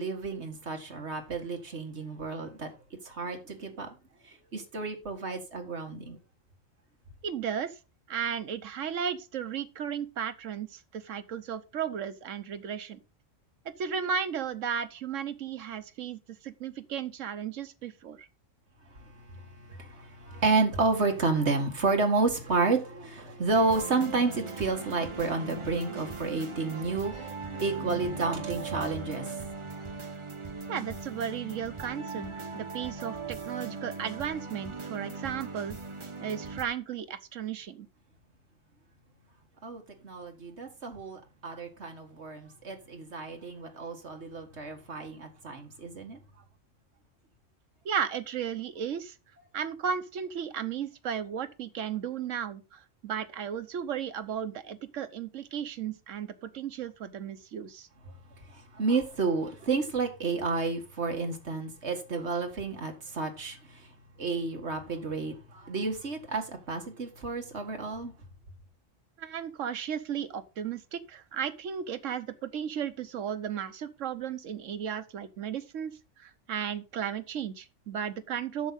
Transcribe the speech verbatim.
living in such a rapidly changing world that it's hard to keep up. History provides a grounding. It does, and it highlights the recurring patterns, the cycles of progress and regression. It's a reminder that humanity has faced the significant challenges before. And overcome them for the most part, though sometimes it feels like we're on the brink of creating new, equally daunting challenges. Yeah, that's a very real concern. The pace of technological advancement, for example, is frankly astonishing. Oh, technology, that's a whole other kind of worms. It's exciting but also a little terrifying at times, isn't it? Yeah, it really is. I'm constantly amazed by what we can do now, but I also worry about the ethical implications and the potential for the misuse. Me too. Things like A I, for instance, is developing at such a rapid rate. Do you see it as a positive force overall? I'm cautiously optimistic. I think it has the potential to solve the massive problems in areas like medicines and climate change, but the control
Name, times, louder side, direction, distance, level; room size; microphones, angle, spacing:
voice 1, 0.0-2.7 3.1-3.9 4.5-6.2 19.3-29.4 39.6-46.2 58.5-63.8 64.2-68.1, right 3 dB, 60° right, 2.0 m, -31 dB
voice 2, 7.2-7.8 8.1-13.0 13.6-18.3 30.7-35.8 36.2-37.9 47.8-49.2 49.5-57.9 69.2-75.9 76.2-78.7, right 8 dB, 80° right, 1.2 m, -35 dB
sound 1, 23.5-36.6, right 4 dB, 25° right, 0.9 m, -39 dB
10.0 x 7.2 x 4.0 m
omnidirectional pair, 1.3 m